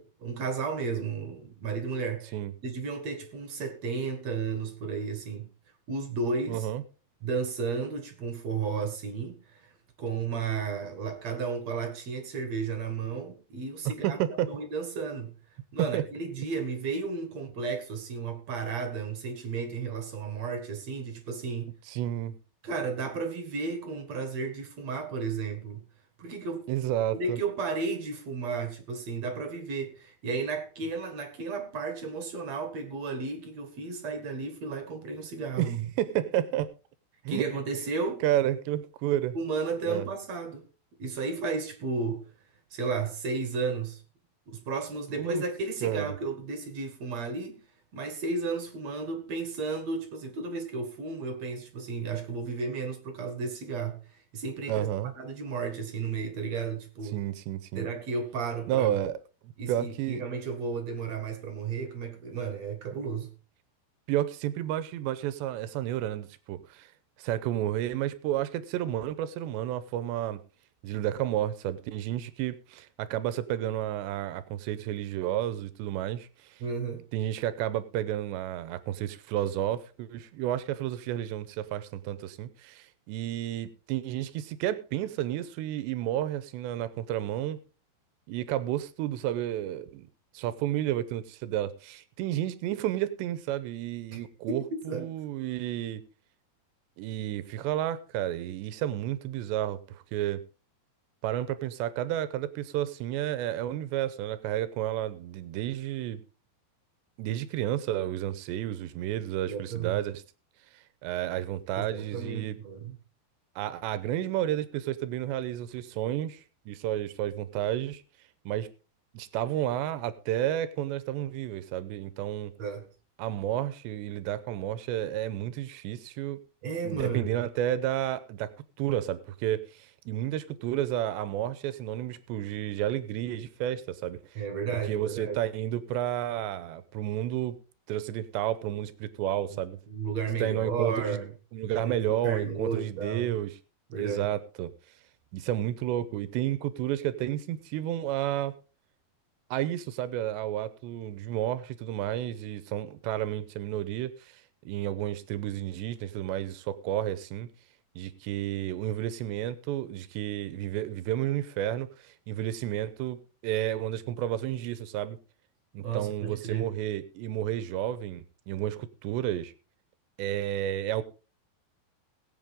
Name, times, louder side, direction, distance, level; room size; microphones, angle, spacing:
voice 1, 0.0-2.3 2.6-5.5 5.9-6.7 7.2-9.7 10.0-14.2 14.4-15.3 15.7-21.7 22.6-25.9 26.2-26.7 27.1-35.9 37.3-38.2 39.3-40.7 41.0-42.3 42.7-44.0 44.5-47.6 47.9-54.9 55.2-57.2 57.8-59.0 59.6-63.3 76.6-77.1 94.1-95.1 109.5-110.0 111.8-113.0 122.6-122.9 126.6-127.4 134.4-135.4 139.5-139.6 139.9-141.3 141.8-143.4 143.9-144.3 165.8-166.7, right 5 dB, 50° right, 2.3 m, -33 dB
voice 2, 6.5-6.8 13.9-14.5 15.8-16.0 21.9-22.4 26.7-27.4 35.6-36.7 37.2-37.4 38.2-39.4 39.8-40.1 45.2-45.4 45.8-46.1 54.7-55.1 57.1-57.9 58.7-59.2 59.4-60.2 64.1-66.9 67.2-70.4 70.8-76.6 77.1-87.6 88.3-90.1 90.3-96.0 97.0-100.4 101.2-106.2 107.2-110.2 110.7-112.6 113.6-118.0 118.5-118.7 119.1-122.5 123.2-126.4 126.8-128.5 128.8-134.4 134.8-137.6 137.9-139.8 140.4-141.2 141.5-143.6 144.0-144.7 145.3-148.5 149.5-157.5 158.0-165.2 165.7-169.5 170.2-171.0, right 12 dB, 90° right, 3.1 m, -31 dB
21.5 x 8.0 x 3.7 m
omnidirectional pair, 4.9 m